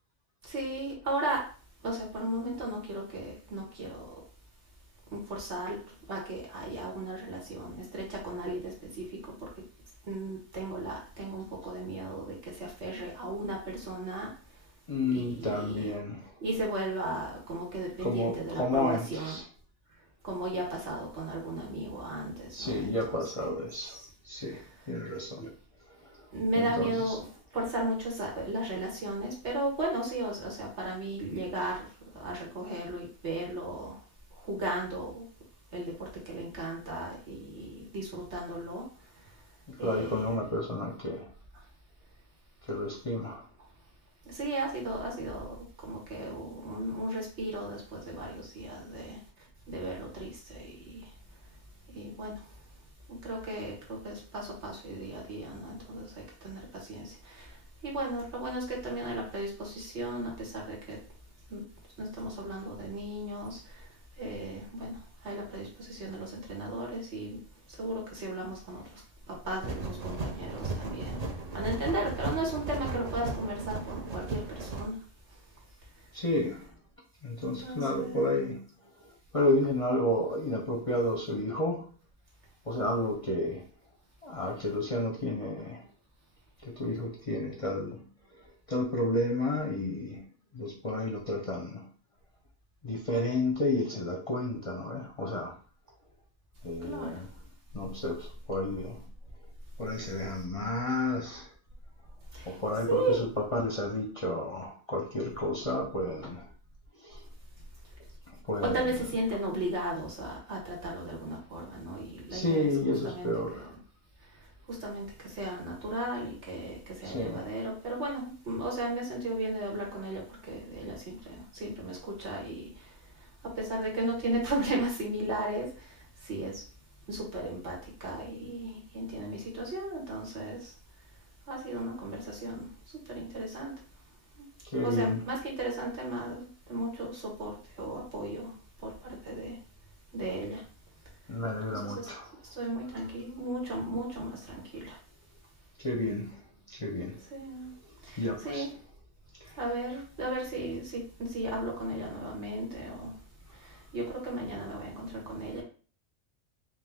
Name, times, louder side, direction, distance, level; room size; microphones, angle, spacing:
voice 1, 0.4-1.4 1.8-4.0 5.1-5.8 6.1-9.1 9.4-9.5 10.1-14.3 15.1-15.9 16.4-19.4 20.2-24.0 24.5-24.6 25.4-25.5 26.3-27.2 27.5-31.9 32.1-34.0 34.4-35.3 35.7-38.8 39.8-40.3 44.2-45.5 45.8-49.2 49.7-51.0 51.9-52.4 53.1-57.5 57.8-61.0 61.5-61.6 62.0-63.6 64.2-65.0 65.2-67.4 67.8-68.8 69.3-71.2 71.5-75.0 77.4-78.2 96.8-97.1 102.3-102.6 102.9-103.2 108.6-112.7 113.0-113.6 114.7-122.7 123.5-125.9 126.2-126.6 127.1-130.7 131.5-132.7 133.1-133.7 134.8-138.5 138.8-139.6 140.1-140.6 141.7-142.1 142.6-145.0 147.3-147.7 148.1-148.7 149.6-153.1 153.6-155.6, right 1 dB, 70° right, 1.7 m, -35 dB
voice 2, 14.9-16.3 18.0-19.4 22.5-24.0 24.2-24.6 24.9-25.5 26.0-26.3 26.6-26.9 39.7-41.3 42.7-43.4 76.1-76.7 77.2-78.6 79.0-81.9 82.7-83.6 84.2-85.9 86.6-88.1 88.7-90.2 90.5-91.9 92.8-95.6 96.6-97.3 97.7-99.0 99.8-101.5 102.5-103.2 103.5-106.5 107.0-107.2 108.4-108.9 112.3-113.7 117.0-117.5 134.7-135.2 141.3-142.2 145.8-146.4 146.7-147.2 148.2-148.7 149.4-149.6, left 1 dB, 35° left, 0.6 m, -31 dB
sound 1, 69.6-74.9, right 2 dB, 40° right, 0.6 m, -36 dB
5.1 x 2.2 x 3.5 m
omnidirectional pair, 1.2 m